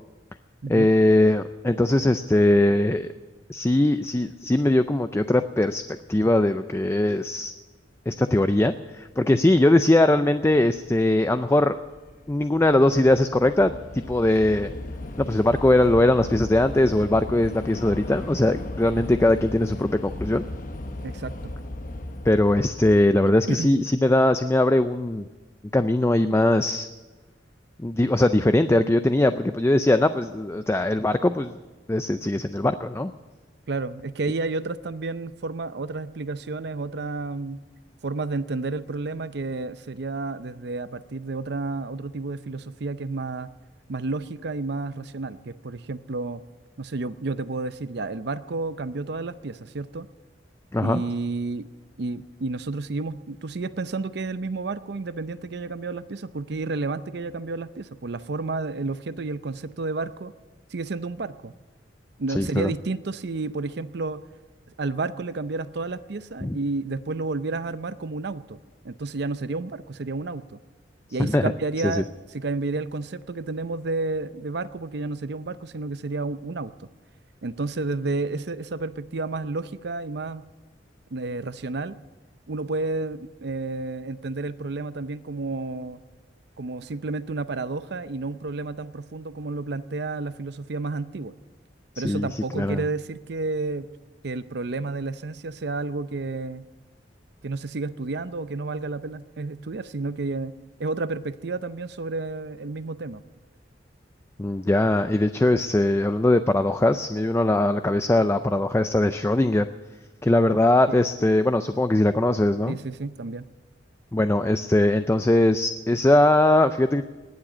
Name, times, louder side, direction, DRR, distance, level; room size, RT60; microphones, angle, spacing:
voice 1, 0.7-3.1 3.5-5.8 6.1-7.5 8.1-11.8 12.3-14.7 15.2-20.4 22.3-25.2 25.7-26.9 27.8-31.6 31.9-33.1 50.7-51.0 62.3-62.7 66.4-66.6 71.2-71.4 71.8-72.0 92.0-92.8 104.4-109.7 110.2-112.8 114.1-117.0, left 1 dB, 15° left, 10 dB, 0.4 m, -21 dB
Train / Subway metro underground, 9.0-9.1 9.9-10.1 10.4-23.0, left 1 dB, 45° left, 1.0 m, -36 dB
voice 2, 21.0-21.5 23.5-23.7 33.7-37.6 38.0-43.5 43.9-46.4 46.8-50.1 50.8-51.7 52.0-60.3 60.7-61.5 62.2-64.2 64.8-68.6 68.8-70.6 71.1-72.1 72.3-76.9 77.4-80.4 81.1-82.0 82.5-86.0 86.6-91.3 92.0-93.9 94.2-96.6 97.4-100.5 100.8-103.2 110.9-111.0 112.7-113.5, right 3 dB, 65° right, 13 dB, 0.6 m, -31 dB
19.5 x 7.6 x 9.4 m, 1.2 s
head